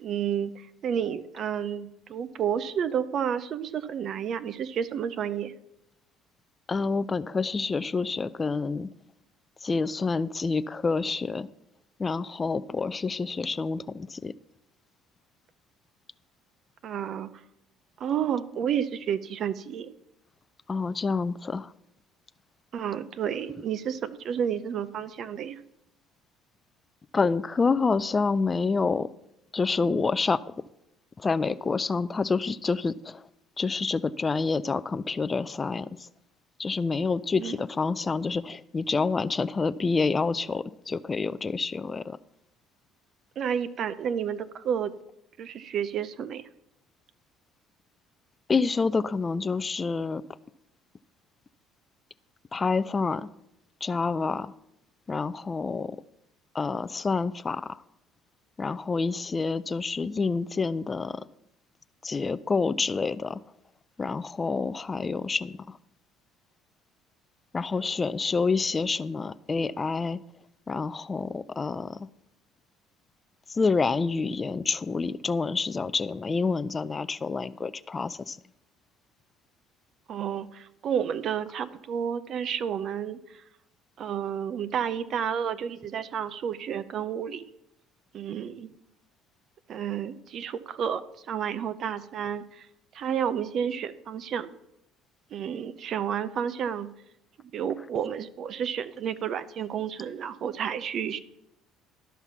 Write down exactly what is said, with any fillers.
嗯，那你嗯读博士的话是不是很难呀？你是学什么专业？呃，我本科是学数学跟计算机科学，然后博士是学生物统计。啊，哦，我也是学计算机。哦，这样子。嗯，对，你是什么？就是你是什么方向的呀？本科好像没有，就是我上在美国上，它就是就是就是这个专业叫 computer science，就是没有具体的嗯，方向，就是你只要完成它的毕业要求就可以有这个学位了。那一般，那你们的课就是学些什么呀？必修的可能就是 Python、Java，然后呃算法，然后一些就是硬件的结构之类的，然后还有什么？然后选修一些什么 A I，然后呃自然语言处理，中文是叫这个嘛，英文叫 Natural Language Processing。哦，跟我们的差不多，但是我们，呃，我们大一大二就一直在上数学跟物理。嗯嗯，基础课上完以后，大三他要我们先选方向。嗯，选完方向，就比如我们我是选的那个软件工程，然后才去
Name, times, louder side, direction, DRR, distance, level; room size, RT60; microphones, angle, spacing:
voice 1, 0.0-5.5 16.8-17.3 18.0-19.9 22.7-25.6 37.4-37.6 43.4-44.9 45.4-46.5 80.1-83.2 84.0-87.4 88.1-88.7 89.7-92.7 92.9-94.5 95.3-96.9 97.5-101.2, right 8 dB, 55° right, 13 dB, 0.6 m, -31 dB
voice 2, 6.7-8.9 9.6-11.5 12.0-14.3 20.7-21.7 27.1-29.1 29.5-30.4 31.2-33.2 33.6-36.1 36.6-42.2 48.5-50.2 52.5-53.3 53.8-54.5 55.1-56.0 56.5-57.8 58.6-61.3 62.0-63.4 64.0-65.8 67.5-70.2 70.7-72.1 73.5-78.4, left 4 dB, 30° left, 17 dB, 0.4 m, -28 dB
12.5 x 5.8 x 5.7 m, 0.81 s
hypercardioid pair, 65°, 0 cm